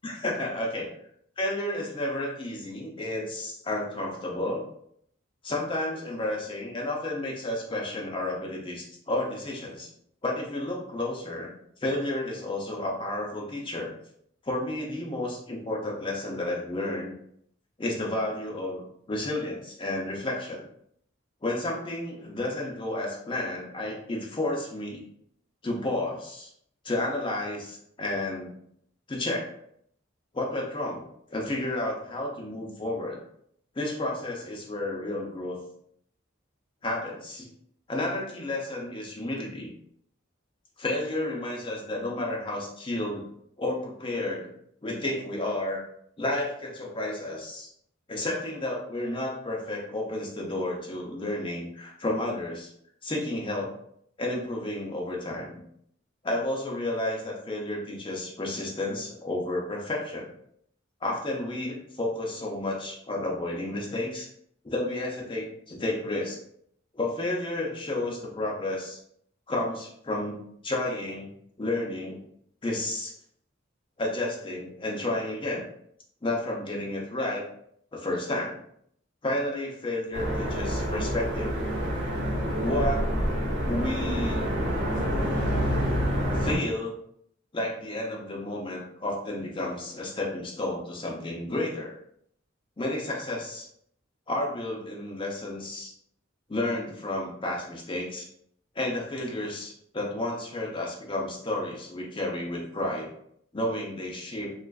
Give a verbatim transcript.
Okay. Failure is never easy. It's uncomfortable, sometimes embarrassing, and often makes us question our abilities or decisions. But if we look closer, failure is also a powerful teacher. For me, the most important lesson that I've learned is the value of resilience and reflection. When something doesn't go as planned, I, it forced me to pause, to analyze, and to check what went wrong and figure out how to move forward. This process is where real growth happens. Another key lesson is humility. Failure reminds us that no matter how skilled or prepared we think we are, life can surprise us. Accepting that we're not perfect opens the door to learning from others, seeking help, and improving over time. I've also realized that failure teaches persistence over perfection. Often we focus so much on avoiding mistakes that we hesitate to take risks. But failure shows the progress comes from trying, learning, this adjusting, and trying again, not from getting it right the first time. Finally, failure teaches perspective. What we feel like the end of the moment often becomes a stepping stone to something greater. Many success are built in lessons learned from past mistakes, and the failures that once hurt us become stories we carry with pride, knowing they shape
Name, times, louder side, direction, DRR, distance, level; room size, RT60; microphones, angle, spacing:
voice 1, 0.0-0.9 1.4-4.6 5.4-9.9 10.2-11.5 11.8-13.9 14.4-17.1 17.8-18.8 19.1-20.6 21.4-25.0 25.6-26.5 26.8-28.5 29.1-29.5 30.3-33.2 33.8-35.6 36.8-37.5 37.9-39.7 40.8-43.2 43.6-44.5 44.8-45.8 46.2-47.7 48.1-52.7 53.0-53.7 54.2-55.6 56.2-60.3 61.0-64.3 64.6-66.4 66.9-69.0 69.5-70.4 70.6-71.3 71.6-72.2 72.6-73.1 74.0-75.7 76.2-77.5 77.9-78.6 79.2-81.6 82.6-83.1 83.7-84.5 86.3-86.9 87.5-91.9 92.8-93.7 94.3-95.9 96.5-98.3 98.8-103.1 103.5-104.5, left 1 dB, 25° left, -2 dB, 0.5 m, -31 dB
sound 1, 80.1-86.6, equal, 55° right, 0.8 m, -27 dB
2.4 x 2.2 x 2.3 m, 0.69 s
head